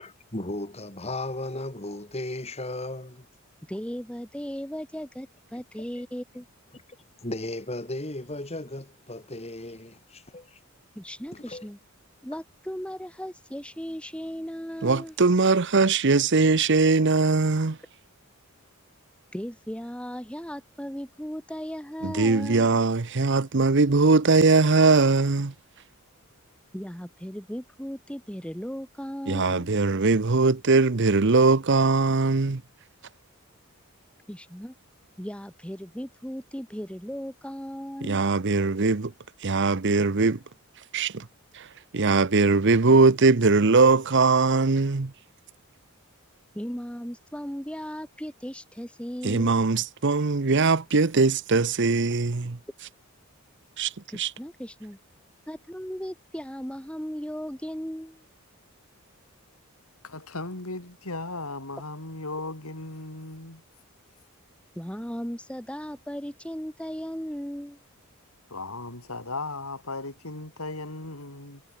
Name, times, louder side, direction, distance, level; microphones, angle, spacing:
voice 1, 0.0-3.3 6.7-6.8 7.2-10.6 11.3-11.7, left 1 dB, 30° left, 2.9 m, -35 dB
voice 2, 3.7-6.5 11.0-11.8 12.2-15.2 19.3-22.7 26.7-29.7 34.3-34.7 35.2-38.3 46.5-49.5 54.1-55.0 55.5-58.2 64.8-67.8, equal, 5° left, 3.6 m, -36 dB
voice 3, 14.8-17.8 22.0-25.5 29.3-32.6 38.0-39.1 39.4-40.4 40.9-41.2 41.6-41.7 41.9-45.1 49.2-52.6 53.8-53.9 54.2-54.3, right 3 dB, 55° right, 0.9 m, -21 dB
voice 4, 60.0-63.6 68.5-71.6, left 2 dB, 75° left, 4.8 m, -36 dB
head